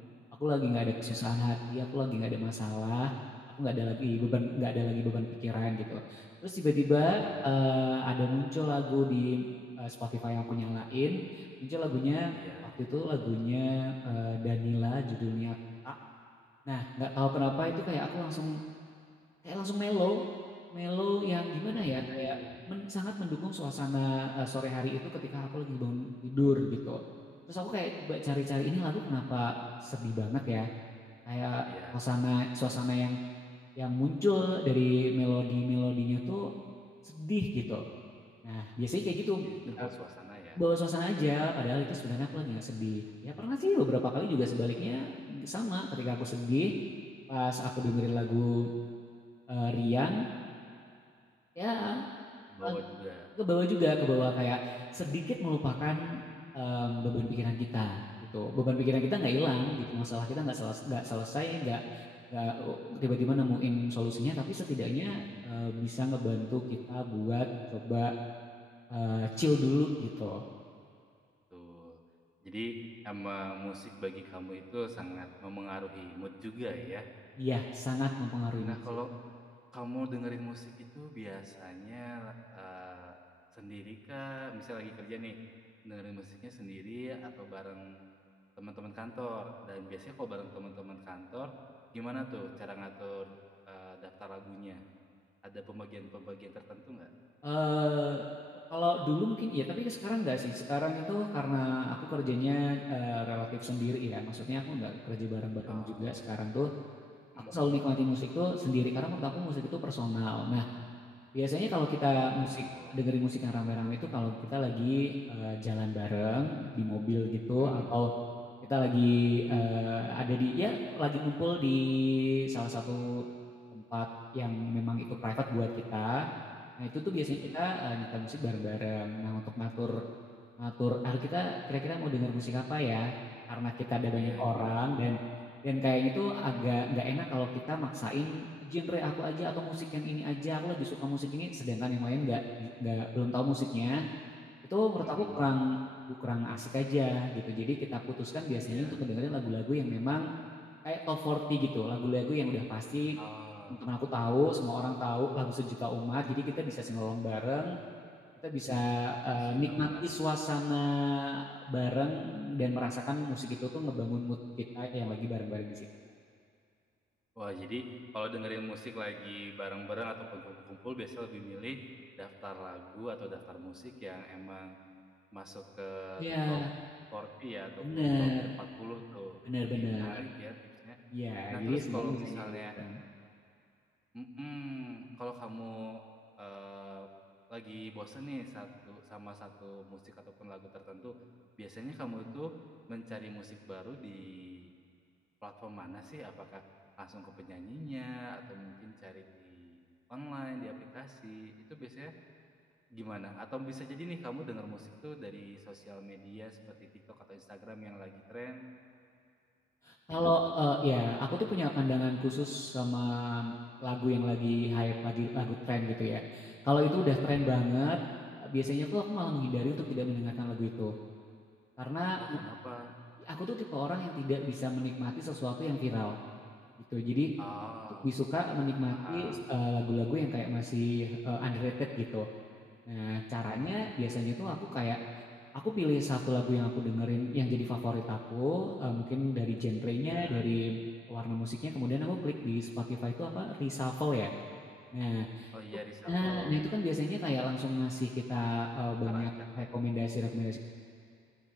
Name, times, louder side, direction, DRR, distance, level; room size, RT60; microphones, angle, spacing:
voice 1, 0.4-3.1 3.6-9.5 9.8-12.4 12.8-15.5 15.8-16.0 16.7-18.6 19.4-20.3 20.7-22.4 22.7-27.0 27.5-29.5 29.8-30.7 31.3-33.2 33.8-36.5 37.0-37.8 38.4-39.9 40.5-46.7 47.3-48.7 49.5-50.3 51.6-52.0 52.6-52.8 53.4-56.2 56.5-58.0 58.3-62.1 62.3-68.1 68.9-70.4 77.4-78.7 97.4-98.2 98.7-106.7 107.5-110.6 111.3-112.6 112.9-118.1 118.6-123.2 123.7-124.1 124.3-126.3 126.8-130.0 130.6-133.2 133.5-135.2 135.6-144.0 144.7-145.8 146.1-150.3 150.8-153.2 153.8-157.8 158.4-164.4 164.7-165.9 176.2-176.7 177.8-178.6 179.4-180.2 181.1-182.4 182.8-183.0 209.8-213.5 213.8-218.0 218.4-220.9 221.8-222.4 223.3-226.2 226.9-227.3 228.0-232.3 232.9-235.0 235.5-240.8 241.1-244.3 244.9-245.5 246.1-249.3 249.5-250.6, left 2 dB, 15° left, -2 dB, 1.2 m, -32 dB
voice 2, 1.0-1.4 7.0-7.4 12.3-12.7 18.3-18.6 21.7-22.6 26.4-26.6 31.6-32.0 39.4-40.6 47.8-48.0 52.5-53.3 57.2-57.3 59.6-60.1 65.1-65.2 71.5-72.0 72.4-77.1 78.6-79.1 79.7-83.2 83.5-85.4 85.8-88.0 88.6-91.5 91.9-93.4 93.7-94.9 95.4-97.1 105.7-106.2 107.3-107.8 112.4-112.9 117.6-118.0 127.3-127.6 134.1-135.0 145.0-145.4 148.7-149.1 153.2-153.9 158.7-158.8 159.3-160.0 167.4-171.8 172.2-174.8 175.3-176.6 177.1-179.4 179.7-181.0 181.5-182.8 184.1-186.0 186.4-187.1 187.5-191.2 191.6-192.6 192.9-194.7 195.4-196.6 197.0-199.8 200.1-202.1 202.9-208.7 210.1-210.4 222.2-223.0 227.4-228.1 228.9-229.5 233.5-234.0 240.0-240.5 245.5-246.6 249.1-249.3 249.6-249.7, equal, 5° right, 1 dB, 1.7 m, -44 dB
17.5 x 13.5 x 5.2 m, 2.4 s
cardioid pair, 90°, 20 cm